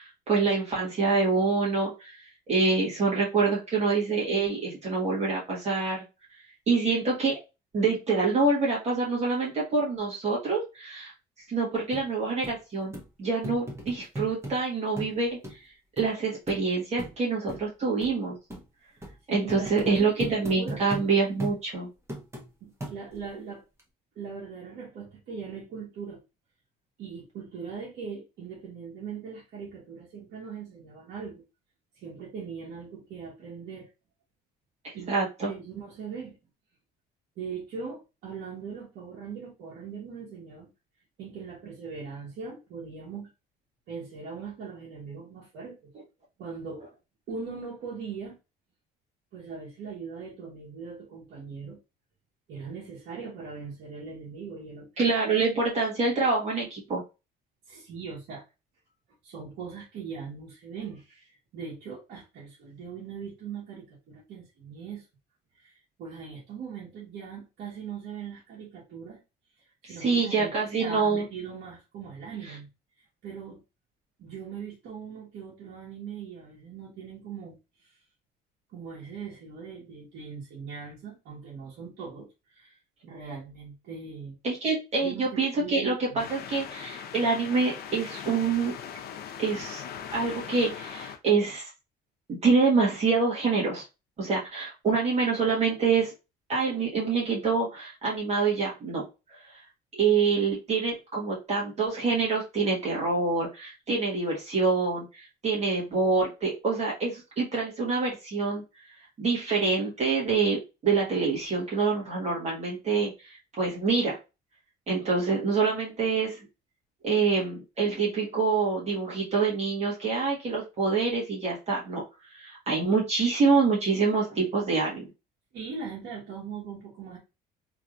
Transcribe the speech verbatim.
pues la infancia de uno, eh, son recuerdos que uno dice, hey, esto no volverá a pasar. Y siento que literal no volverá a pasar, no solamente por nosotros, sino porque la nueva generación ya no disfruta y no vive las experiencias que nosotros tuvimos. Entonces es lo que también Bueno, cambia mucho. la, la, la, la verdadera respuesta es que ya no hay cultura. Y cultura de que independientemente las caricaturas siempre nos enseñaban algo, siempre tenían algo que aprender. Y Exacto. eso no se ve. De hecho, hablando de los Power Rangers, los Power Rangers nos enseñaban en que en la perseverancia podíamos vencer aún hasta los enemigos más fuertes. Cuando uno no podía, pues a veces la ayuda de tu amigo y de tu compañero era necesaria para vencer el enemigo. Y era, Claro, la importancia del trabajo en equipo. sí, o sea, son cosas que ya no se ven. De hecho, hasta el sol de hoy no he visto una caricatura que enseñe eso. Pues en estos momentos ya casi no se ven las caricaturas, sino que Sí, la ya gente casi se ha no. metido más como al anime. Pero yo me he visto uno que otro anime y a veces no tienen como, como ese deseo de, de- de enseñanza, aunque no son todos. Realmente Es que eh, vemos yo que pienso que lo que sí, pasa es que el anime es un, es algo que es, tiene demasiados géneros. O sea, un anime no solamente es, ay, el mu- el muñequito animado y ya, no. Él tiene como tantos géneros, tiene terror, tiene diversión, tiene deporte, o sea, es literal, es una versión diferente de, de la televisión que uno normalmente pues mira. Entonces, no solamente es eh, el típico dibujito de niños que hay, que los poderes y ya está, no, hay muchísimos, muchísimos tipos de anime. y la gente de todos modos va un poco más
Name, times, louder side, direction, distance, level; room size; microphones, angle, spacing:
voice 1, 0.0-6.0 6.7-7.4 7.7-11.1 11.5-12.9 13.2-15.4 16.0-18.4 19.3-21.9 34.8-35.5 55.0-57.0 69.8-71.2 84.4-88.7 89.4-89.8 90.1-91.7 92.4-93.8 94.2-96.1 96.5-99.4 99.9-108.6 109.2-114.2 114.9-116.5 117.0-122.0 122.3-125.1, right 4 dB, 40° right, 1.7 m, -26 dB
sound 1, 11.9-12.0 12.4-12.5 12.9-13.1 13.4-14.6 15.0-15.1 15.4-15.5 16.0-16.1 16.5-16.6 17.0-17.1 17.5-17.6 18.0-18.1 18.5-18.6 19.0-19.1 19.5-21.1 21.4-21.6 22.1-22.5 22.8-23.3 23.8-23.9, right 1 dB, 15° right, 1.3 m, -37 dB
voice 2, 19.3-20.9 22.6-23.6 24.1-26.2 27.0-31.4 32.0-33.9 34.9-35.1 35.4-36.4 37.4-40.7 41.2-43.3 43.9-45.9 46.4-46.9 47.3-48.4 49.3-51.8 52.5-54.9 55.3-55.4 57.7-58.4 59.2-65.0 65.5-69.2 69.8-72.7 73.0-73.6 74.2-77.6 77.8-77.9 78.7-84.4 85.0-86.3 125.5-127.2, right 5 dB, 70° right, 1.5 m, -40 dB
sound 2, 86.2-91.2, left 8 dB, 70° left, 0.6 m, -40 dB
3.3 x 3.1 x 2.5 m
cardioid pair, 110°, 17 cm